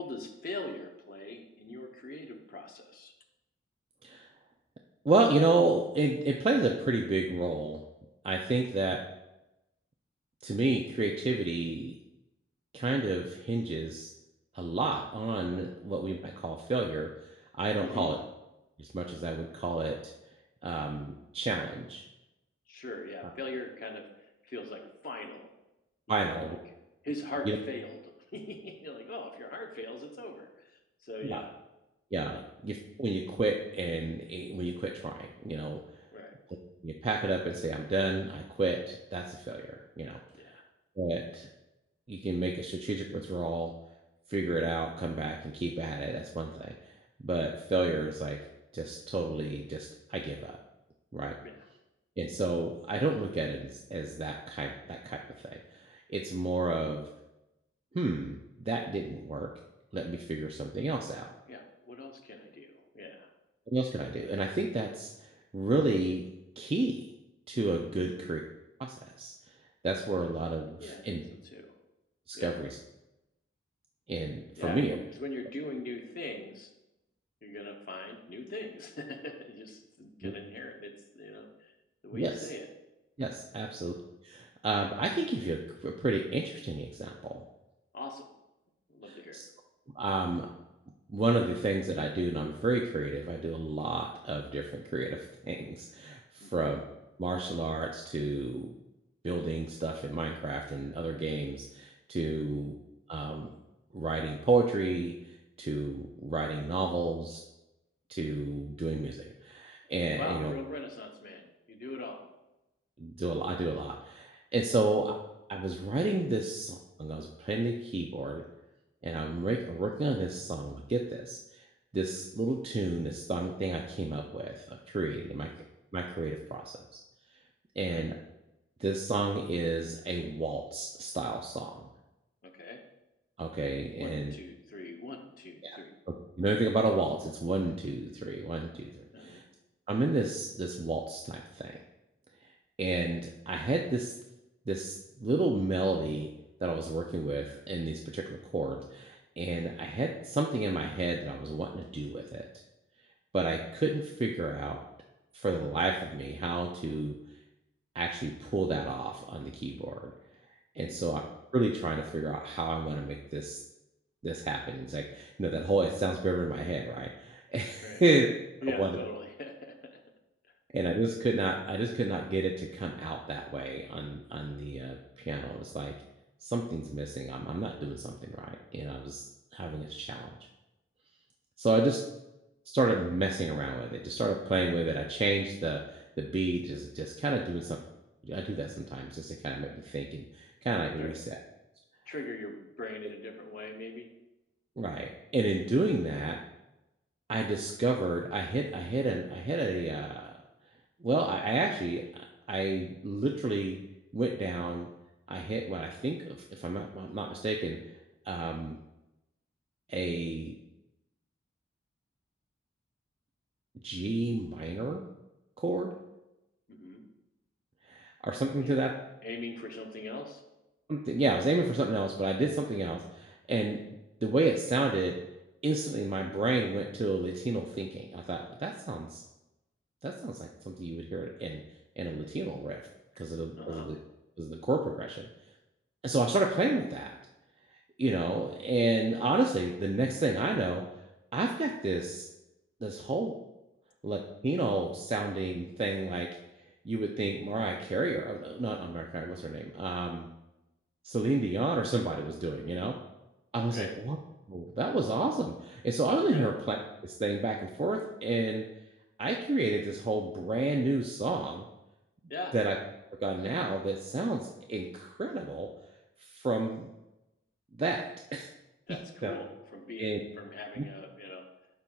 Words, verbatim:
does failure play in your creative process? Well, you know, it, it plays a pretty big role. I think that to me, creativity kind of hinges a lot on what we might call failure. I don't call it as much as I would call it um, challenge. Sure, yeah. Failure kind of feels like final. You know, Final. like his heart You failed. You're like, oh, if your heart fails, it's over. So yeah, yeah, yeah. You, when you quit and eh, when you quit trying, you know, right. you pack it up and say, "I'm done. I quit." That's a failure. You know, Yeah, but you can make a strategic withdrawal, figure it out, come back and keep at it. That's one thing. But failure is like just totally just I give up, right? yeah, And so I don't look at it as, as that kind that kind of thing. It's more of, hmm, that didn't work. Let me figure something else out. yeah. What else can I do? Yeah, What else can I do? And I think that's really key to a good career process. That's where a lot of yeah, I think in so too. Yeah, discoveries in for yeah. me. Because when you're doing new things, you're gonna find new things. Just gonna inherit. It's you know the way you say Yes, it. yes, absolutely. Um, I can give you a, a pretty interesting example. Awesome. Love to hear it. Um, One of the things that I do, and I'm very creative, I do a lot of different creative things, from Hmm. martial arts to building stuff in Minecraft and other games to um, writing poetry to writing novels to doing music. And, you Wow, real know, Renaissance man. You do it all. do a lot, I do a lot. And so I, I was writing this song, I was playing the keyboard, and I'm work- working on this song. But get this, this little tune, this song thing I came up with, I created in my my creative process. And this song is a waltz style song. Okay. Okay, One, and two, three. One, two, three. you know anything about a waltz? It's one, two, three, one, two, three. Uh, I'm in this this waltz type thing, and I had this this little melody that I was working with in these particular chords, and I had something in my head that I was wanting to do with it, but I couldn't figure out for the life of me how to actually pull that off on the keyboard. And so I'm really trying to figure out how I want to make this this happen. It's like, you know, that whole it sounds better in my head, right? right. I Yeah, wanted totally. and I just could not I just could not get it to come out that way on on the uh, piano. It was like something's missing. I'm I'm not doing something right, and I was having this challenge. So I just started messing around with it. Just started playing with it. I changed the the beat, just just kind of doing something. I do that sometimes just to kind of make me think and kind of like Sure. reset. Trigger your brain in a different way, maybe. Right. And in doing that, I discovered I hit I hit an I hit a uh, well I, I actually I literally went down. I hit what I think of, if I'm not, I'm not mistaken, um, a G minor chord hmm or something to that. Aiming for something else. Something, yeah, I was aiming for something else, but I did something else, and the way it sounded, instantly my brain went to Latino thinking. I thought that sounds that sounds like something you would hear in in a Latino riff because of the Uh because of huh. the, because of the chord progression. And so I started playing with that, you know, and honestly, the next thing I know, I've got this this whole Latino sounding thing like you would think Mariah Carey or uh, not Mariah Carey, what's her name? Um, Celine Dion or somebody was doing, you know? I was like, Right. "Whoa, that was awesome." And so I was in Yeah. here playing this thing back and forth, and I created this whole brand new song Yeah. that I work on now that sounds incredible from that. That's So, cool. From being and from having a you know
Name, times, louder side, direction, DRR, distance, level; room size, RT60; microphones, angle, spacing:
voice 1, 0.0-3.1 17.8-18.2 22.7-24.1 24.4-25.5 26.1-26.6 27.0-30.5 31.0-31.6 32.3-32.5 36.1-36.3 40.3-40.6 51.4-51.7 61.5-63.3 68.0-68.3 70.8-71.7 72.3-72.6 74.6-74.8 75.2-76.7 77.4-81.7 82.0-82.7 87.9-88.3 88.9-89.4 96.4-96.7 102.4-102.6 110.2-112.3 125.3-125.5 127.9-128.1 132.4-132.8 134.0-135.9 139.1-139.4 160.8-161.1 167.8-168.0 168.6-170.0 191.0-191.1 192.1-194.1 216.7-217.0 218.4-218.8 219.2-220.4 233.6-233.9 252.5-252.9 253.7-253.9 256.3-256.5 262.3-262.6 268.9-271.5, left 2 dB, 50° left, 4 dB, 0.8 m, -41 dB
voice 2, 5.0-7.8 8.2-9.0 10.4-11.9 12.7-14.1 14.5-18.2 18.8-20.0 20.6-22.0 26.1-26.6 27.4-27.6 31.2-31.4 32.1-35.8 36.8-40.2 40.5-40.6 41.0-41.5 42.1-43.7 44.3-46.7 47.2-48.4 48.7-50.6 51.1-51.3 52.2-55.2 55.4-57.1 57.9-58.4 58.7-59.5 59.9-61.3 63.7-66.3 66.6-67.1 67.5-68.4 68.8-69.3 69.8-71.2 72.3-72.7 74.1-75.0 80.2-80.3 82.1-82.5 83.2-83.9 84.2-87.4 89.1-89.4 90.0-90.5 91.1-96.8 97.2-98.7 99.2-102.7 103.1-103.5 103.9-105.3 105.6-107.4 108.1-110.5 113.0-115.1 115.5-118.4 119.0-121.6 121.9-125.5 125.9-126.6 126.9-127.0 127.8-128.1 128.8-131.8 133.4-134.3 136.4-139.4 139.9-141.7 142.4-142.5 142.8-144.1 144.7-146.3 146.6-152.5 153.3-154.8 155.3-157.1 157.9-160.1 160.7-161.2 161.5-163.6 164.2-168.3 168.8-169.0 170.7-175.9 176.4-179.3 179.5-180.3 181.6-182.0 182.7-187.8 188.2-191.1 194.8-196.4 197.3-200.3 201.0-202.0 202.5-203.8 204.1-204.9 205.3-207.8 208.3-208.8 209.9-210.5 213.8-215.0 215.6-216.0 217.8-218.9 220.9-223.8 224.2-225.2 225.6-229.2 230.0-231.6 232.0-232.8 233.2-234.0 234.4-235.3 236.0-237.2 238.0-240.8 241.3-242.3 242.8-243.3 244.0-246.3 246.8-250.3 251.0-252.9 253.5-254.2 254.5-256.8 257.0-258.6 259.2-261.7 262.5-262.8 263.2-265.7 266.2-266.9 267.8-268.0 268.3-268.5 269.2-269.3 270.0-270.2 270.8-270.9, right 2 dB, 30° right, 2 dB, 0.4 m, -31 dB
11.5 x 5.4 x 2.3 m, 0.92 s
head